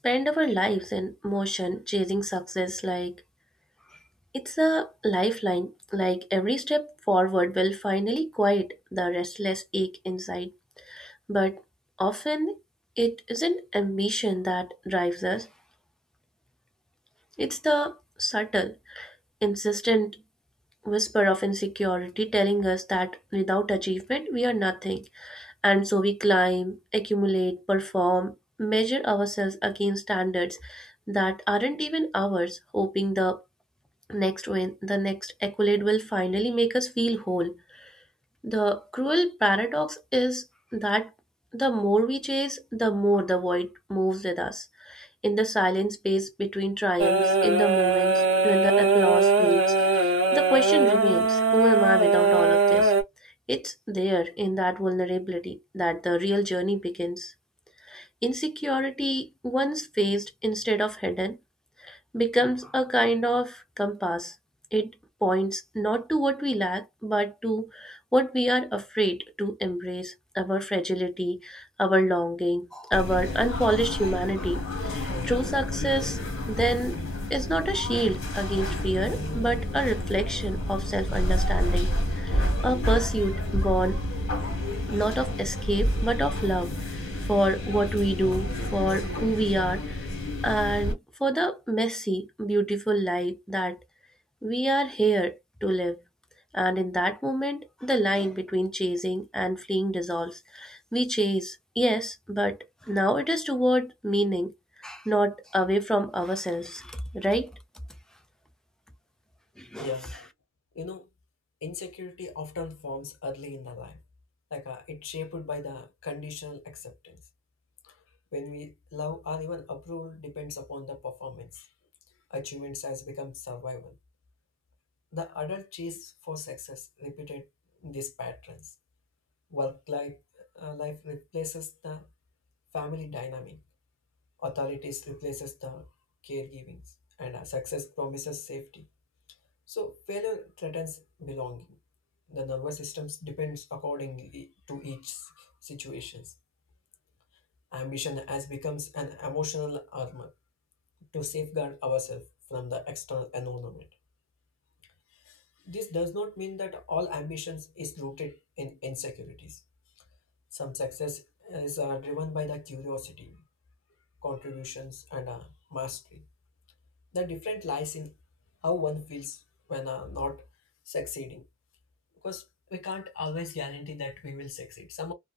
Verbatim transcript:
spend our lives in motion chasing success like it's a lifeline, like every step forward will finally quiet the restless ache inside. But often it isn't ambition that drives us, it's the subtle, insistent whisper of insecurity telling us that without achievement we are nothing. And so we climb, accumulate, perform, measure ourselves against standards that aren't even ours, hoping the next win, the next accolade will finally make us feel whole. The cruel paradox is that the more we chase, the more the void moves with us. In the silent space between triumphs, in the moments when the applause fades, the question remains, who am I without all of this? It's there in that vulnerability that the real journey begins. Insecurity, once faced instead of hidden, becomes a kind of compass. It points not to what we lack, but to what we are afraid to embrace our fragility, our longing, our unpolished humanity. True success, then, is not a shield against fear, but a reflection of self understanding, a pursuit born not of escape, but of love for what we do, for who we are, and for the messy, beautiful life that we are here to live. And in that moment, the line between chasing and fleeing dissolves. We chase, yes, but now it is toward meaning, not away from ourselves, right? Yeah. You know, insecurity often forms early in the life. Like uh, it's shaped by the conditional acceptance. When we love or even approval depends upon the performance. Achievements has become survival. The adult chase for success repeated these patterns. Work life, uh, life replaces the family dynamic. Authorities replaces the caregivings, and uh, success promises safety. So failure threatens belonging. The nervous system depends accordingly to each situations. Ambition has becomes an emotional armor to safeguard ourselves from the external environment. This does not mean that all ambitions is rooted in insecurities. Some success is uh, driven by the curiosity, contributions, and uh, mastery. The difference lies in how one feels when uh, not succeeding. Because we can't always guarantee that we will succeed. Some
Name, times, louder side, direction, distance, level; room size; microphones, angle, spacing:
voice 1, 0.0-3.2 4.3-10.5 10.9-11.6 12.0-12.6 13.0-15.5 17.4-19.1 19.4-20.2 20.8-33.4 34.1-37.9 38.4-40.4 40.7-41.1 41.5-52.9 53.5-57.3 57.9-61.4 61.8-64.4 64.7-64.9 65.2-76.2 76.5-77.0 77.3-84.0 84.9-90.1 90.4-93.8 94.4-96.0 96.5-102.6 102.9-104.5 104.8-107.5 109.6-109.9, right 1 dB, 5° left, 0.3 m, -27 dB
sound 1, 47.0-53.0, right 3 dB, 70° right, 0.5 m, -21 dB
sound 2, 72.9-90.9, left 1 dB, 90° left, 1.2 m, -29 dB
voice 2, 109.8-110.3 110.8-111.1 111.6-114.0 114.5-117.2 117.8-117.9 118.3-121.7 122.3-124.0 125.1-127.5 127.8-128.7 129.5-132.1 132.7-133.6 134.4-135.9 136.2-136.8 137.2-138.9 139.7-141.7 142.3-146.3 147.7-150.3 151.1-153.9 155.3-155.4 155.6-159.6 160.5-163.4 164.2-166.2 167.1-168.1 168.6-169.4 169.7-170.4 170.9-171.4 172.2-172.4 172.7-175.1, left 4 dB, 70° left, 0.6 m, -36 dB
2.6 x 2.3 x 2.3 m
head